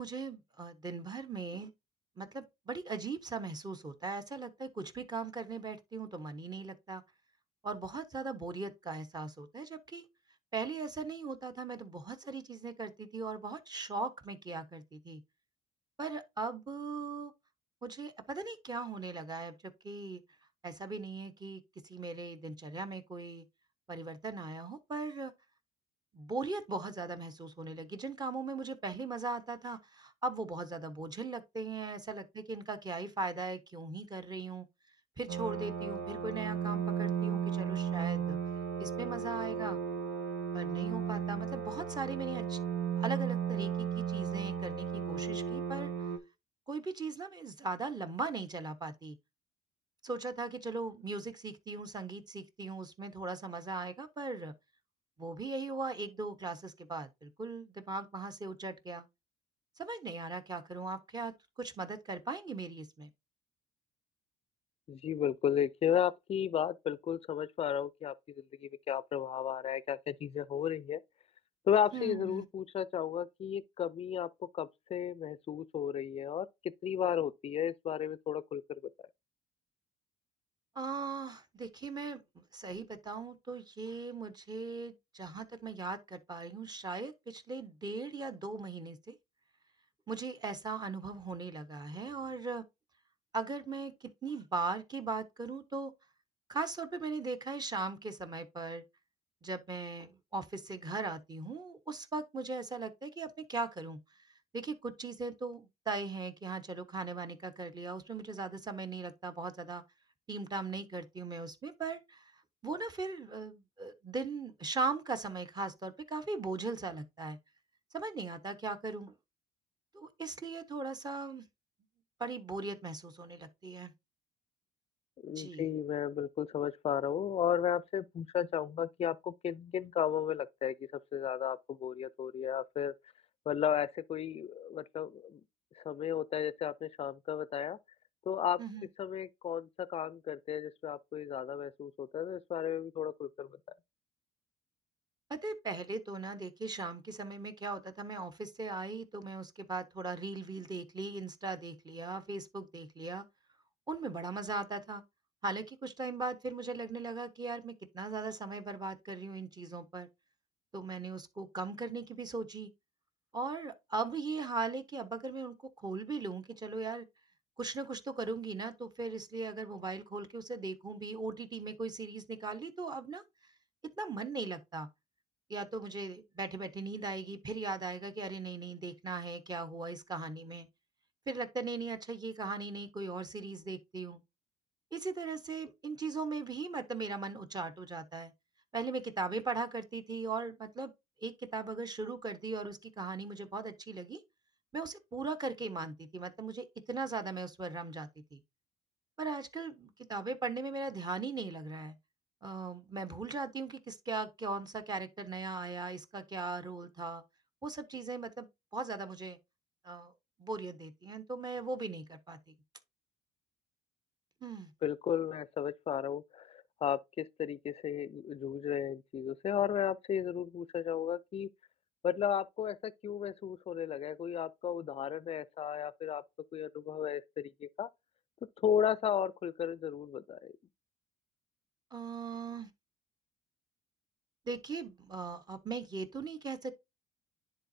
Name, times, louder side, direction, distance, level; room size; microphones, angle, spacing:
voice 1, 0.0-1.7 2.2-7.0 7.6-10.0 10.5-15.2 16.0-17.3 17.8-19.5 19.8-20.2 20.6-23.4 23.9-25.3 26.1-34.7 35.2-38.4 38.8-39.8 40.5-42.6 42.9-45.9 46.7-49.2 50.0-54.5 55.2-59.1 59.8-63.1 71.9-72.4 80.7-89.1 90.1-92.6 93.3-95.9 96.5-98.8 99.4-104.0 104.5-109.8 110.3-112.3 112.6-117.4 117.9-119.1 119.9-121.4 122.2-123.9 125.4-125.7 138.6-138.9 145.3-153.2 153.9-155.0 155.4-160.1 160.7-162.7 163.3-167.0 167.6-173.2 174.0-174.9 175.5-180.7 181.3-184.2 184.9-188.3 188.7-190.9 191.2-194.2 194.7-198.4 199.2-202.0 202.4-207.2 207.6-208.5 208.7-209.4 209.8-210.1 210.4-212.5 214.4-214.7 231.9-232.7 234.5-236.7, right 3 dB, 25° right, 1.1 m, -39 dB
sound 1, 35.3-46.2, right 8 dB, 90° right, 1.2 m, -35 dB
voice 2, 64.9-71.0 71.7-74.3 74.5-78.8 125.2-130.7 131.1-132.9 133.5-135.4 135.7-137.8 138.3-138.6 139.0-143.5 214.8-221.5 222.0-226.2 226.5-227.9 228.6-230.5, left 9 dB, 35° left, 0.4 m, -34 dB
10.0 x 4.1 x 2.7 m
cardioid pair, 110°, 17 cm